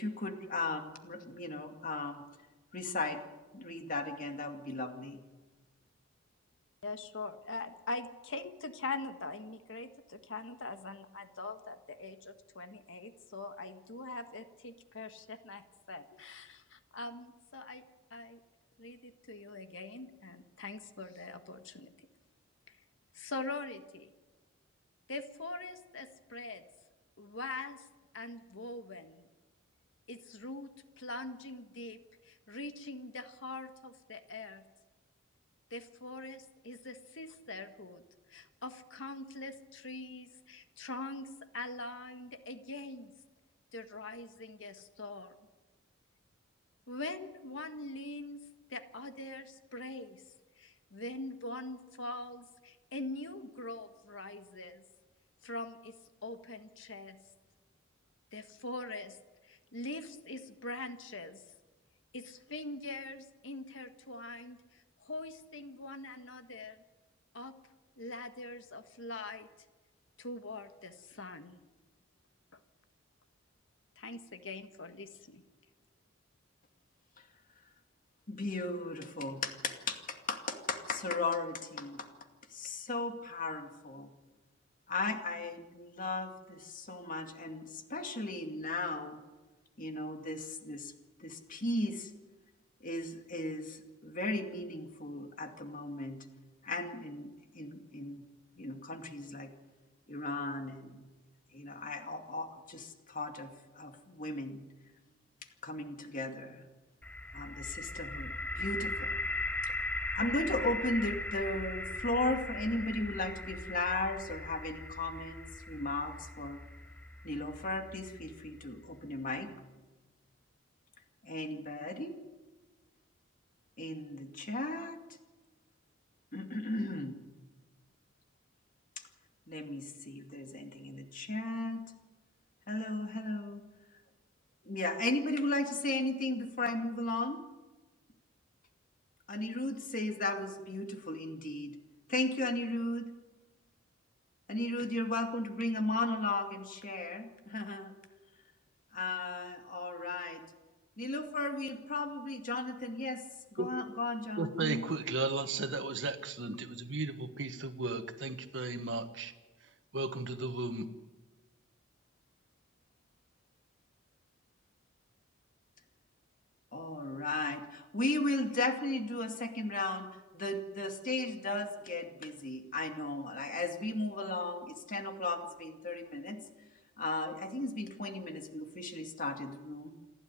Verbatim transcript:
you could, um, re- you know, um, recite, read that again, that would be lovely. Yeah, sure. Uh, I came to Canada. I immigrated to Canada as an adult at the age of twenty-eight, so I do have a thick Persian accent. Um, so I, I read it to you again, and thanks for the opportunity. Sorority. The forest spreads, vast and woven, its root plunging deep, reaching the heart of the earth. The forest is a sisterhood of countless trees, trunks aligned against the rising storm. When one leans, the others brace. When one falls, a new grove rises from its open chest. The forest lifts its branches, its fingers intertwined, hoisting one another up ladders of light toward the sun. Thanks again for listening. Beautiful. Sorority. So powerful. I, I love this so much, and especially now, you know, this this this piece is is very meaningful at the moment, and in in in you know countries like Iran, and you know I, I just thought of of women coming together, um, the sisterhood. Beautiful. I'm going to open the, the floor for anybody who would like to give flowers or have any comments, remarks for Niloufar. Please feel free to open your mic. Anybody? In the chat? Let me see if there's anything in the chat. Hello, hello. Yeah, anybody would like to say anything before I move along? Anirudh says that was beautiful indeed. Thank you, Anirudh. Anirudh, you're welcome to bring a monologue and share. uh, all right. Niloufar, we'll probably, Jonathan, yes, go on, go on, Jonathan. Just very quickly, I'd like to say that was excellent. It was a beautiful piece of work. Thank you very much. Welcome to the room. All right. We will definitely do a second round. The, the stage does get busy. I know. Like, as we move along, it's ten o'clock, it's been thirty minutes. Uh, I think it's been twenty minutes we officially started the room.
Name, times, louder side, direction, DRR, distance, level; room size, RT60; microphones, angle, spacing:
voice 1, 0.0-2.2 2.7-3.3 3.5-5.2 78.3-82.1 82.5-84.1 84.9-89.2 89.8-90.9 91.2-92.1 92.8-96.2 96.6-98.3 98.6-99.5 100.1-101.0 101.5-104.7 105.6-106.6 107.3-109.2 109.6-109.8 110.1-116.6 117.2-119.5 121.2-122.1 123.8-125.0 126.3-127.2 129.5-131.9 132.7-133.6 134.6-137.4 139.3-141.8 142.1-143.1 144.5-147.9 148.9-150.4 151.0-153.2 153.5-154.8 166.7-170.1 170.3-176.4 177.0-179.9, left 2 dB, 45° left, 5 dB, 2.3 m, -36 dB
voice 2, 6.8-17.8 18.1-18.4 18.8-21.9 23.1-24.1 25.1-26.6 27.2-27.9 28.1-29.3 30.1-30.7 31.0-34.6 35.7-38.0 38.3-41.3 41.5-43.1 43.7-45.4 46.9-48.4 48.7-50.2 50.6-54.8 55.4-55.9 56.2-57.2 58.3-59.2 59.4-61.4 62.1-66.8 67.3-67.5 68.0-69.5 70.2-71.6 72.5-72.6 74.0-75.4, left 2 dB, 75° left, 9 dB, 1.6 m, -43 dB
sound 1, 107.0-118.9, left 2 dB, 10° left, 0.7 m, -39 dB
voice 3, 154.4-159.3 159.9-160.9, right 3 dB, 65° right, 10 dB, 1.4 m, -35 dB
28.0 x 12.0 x 9.9 m, 1.2 s
head